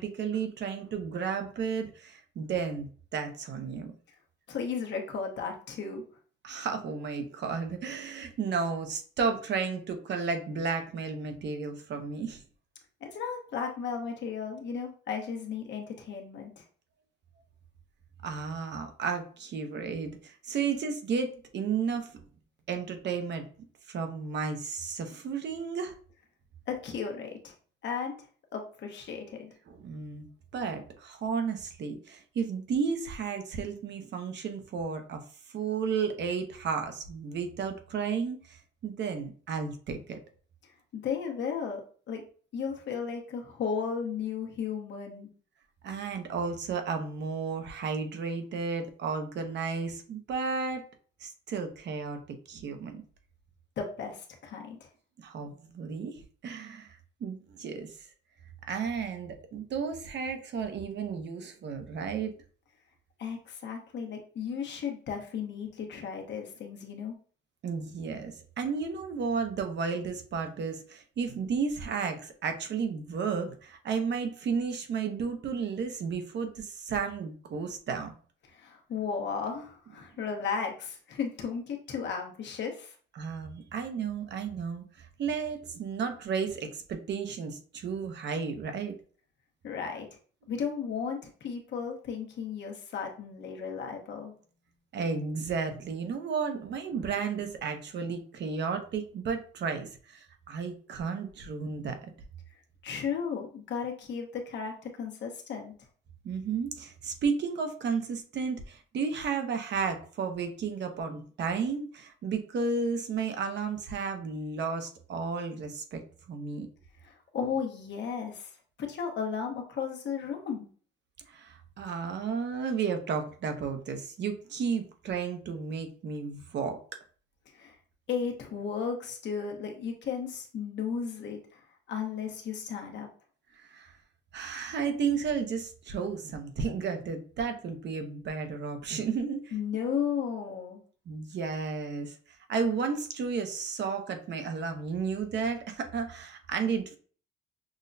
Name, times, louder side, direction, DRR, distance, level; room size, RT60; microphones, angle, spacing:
voice 1, 0.0-3.9 6.4-12.4 18.2-22.2 22.7-23.4 23.9-25.9 29.7-30.3 30.5-35.2 35.5-40.2 45.8-50.8 51.2-52.2 52.5-53.0 55.2-56.9 57.2-57.9 58.7-62.3 67.6-78.1 83.2-88.9 94.9-102.1 106.2-116.0 116.3-116.7 121.3-126.8 133.6-133.9 134.3-139.5 141.1-142.2 142.5-147.0, right 5 dB, 60° right, 6 dB, 0.8 m, -33 dB
voice 2, 4.5-6.0 13.0-16.6 26.7-27.5 27.8-28.1 28.5-29.5 40.9-41.8 42.1-42.2 42.5-45.3 53.8-54.9 63.2-67.1 78.5-82.9 89.6-90.1 90.5-94.3 102.8-105.7 117.0-118.5 118.8-120.7 127.5-127.7 128.1-131.6 131.9-133.1 139.5-140.8, left 6 dB, 65° left, 2 dB, 1.0 m, -35 dB
6.0 x 2.1 x 2.6 m, 0.43 s
cardioid pair, 90°, 20 cm